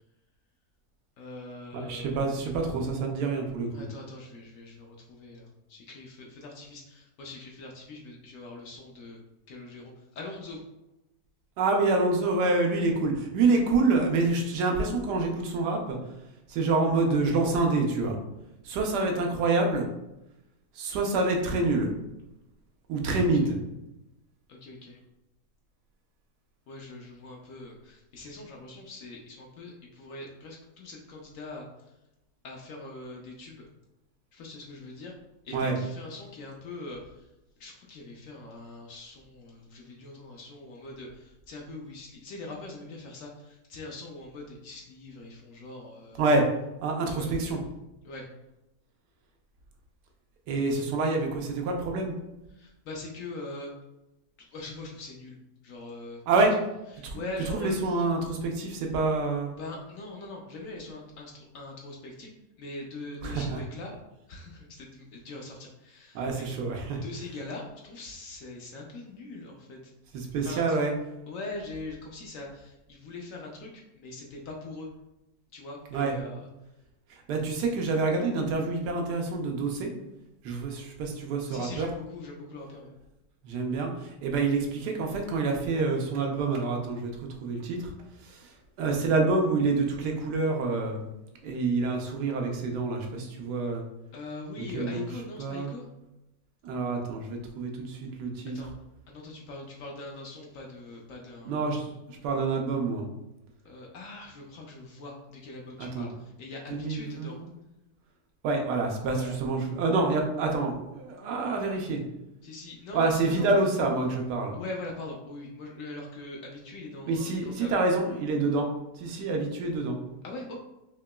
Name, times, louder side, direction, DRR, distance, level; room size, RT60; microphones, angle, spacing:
voice 1, 1.2-2.2 3.7-9.2 9.5-10.6 23.2-23.5 24.5-25.0 26.7-31.7 32.4-33.7 34.3-35.2 35.4-37.3 37.6-46.2 47.1-47.3 48.0-48.3 52.5-53.7 54.4-55.4 55.6-56.6 56.9-58.0 59.6-62.3 62.6-63.9 64.3-66.5 67.0-69.8 70.4-70.7 71.3-74.9 75.5-76.5 81.5-82.9 94.1-95.9 98.4-98.7 99.1-101.8 103.6-107.4 109.1-109.4 112.4-113.5 114.5-117.8 120.2-120.6, left 2 dB, 65° left, -1 dB, 0.9 m, -42 dB
voice 2, 1.7-3.7 11.6-16.0 16.5-18.2 18.6-19.9 20.8-21.9 22.9-23.6 35.5-35.7 46.2-46.4 46.8-47.6 50.5-52.2 56.3-56.5 57.0-57.2 57.5-59.5 63.2-63.6 66.1-67.0 70.1-70.9 75.9-76.1 77.1-79.9 80.4-81.9 83.4-87.1 87.4-87.9 88.2-88.5 88.8-91.0 91.4-93.8 94.7-95.1 95.4-95.7 96.6-98.5 101.5-103.0 105.8-106.1 106.7-107.5 108.4-112.0 112.9-114.5 117.1-118.7 119.0-120.0, right 3 dB, 85° right, 2 dB, 1.2 m, -27 dB
4.7 x 2.9 x 2.2 m, 0.92 s
omnidirectional pair, 1.7 m